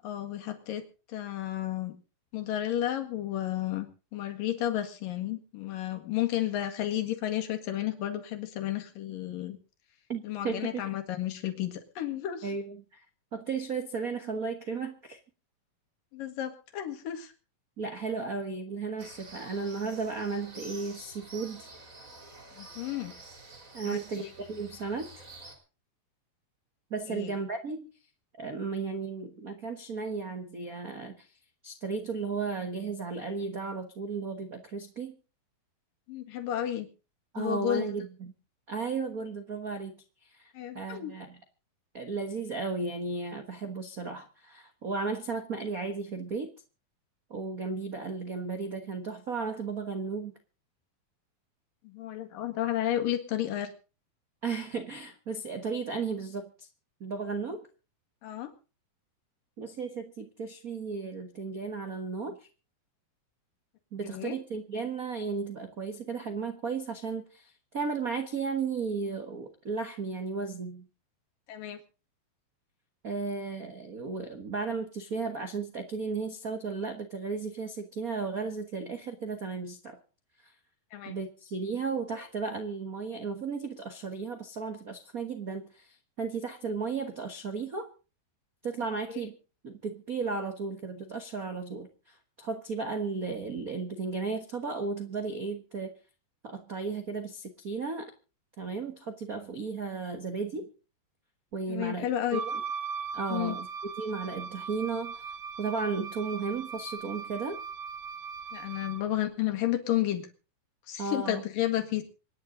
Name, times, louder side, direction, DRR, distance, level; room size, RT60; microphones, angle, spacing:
voice 1, 0.0-0.8 1.1-2.0 2.3-9.6 10.2-12.5 16.1-17.3 22.6-23.1 23.9-24.3 27.1-27.3 36.1-36.9 37.4-37.9 40.6-41.1 51.8-53.7 58.2-58.5 64.0-64.3 71.5-71.8 80.9-81.2 101.7-102.4 103.3-103.6 108.5-110.3 110.9-112.0, left 12 dB, 70° left, 6 dB, 3.5 m, -32 dB
voice 2, 10.1-10.9 12.4-13.0 13.3-15.2 17.8-21.7 23.7-25.2 26.9-27.9 28.4-31.3 31.6-35.1 37.3-38.3 38.7-40.0 40.2-41.4 41.9-46.5 47.3-50.3 54.4-56.7 57.0-57.7 59.6-62.5 63.9-70.9 73.0-80.0 80.4-80.5 81.0-87.9 88.6-89.4 89.6-95.9 96.4-98.1 98.6-100.7 101.5-102.6 103.1-103.7 104.0-107.6 111.0-111.4, right 4 dB, 80° right, 6 dB, 0.7 m, -34 dB
sound 1, 19.0-25.6, right 3 dB, 25° right, 3.2 m, -49 dB
Wind instrument woodwind instrument, 102.3-109.1, right 5 dB, 60° right, 1.5 m, -39 dB
26.0 x 10.0 x 3.9 m, 0.35 s
omnidirectional pair, 4.1 m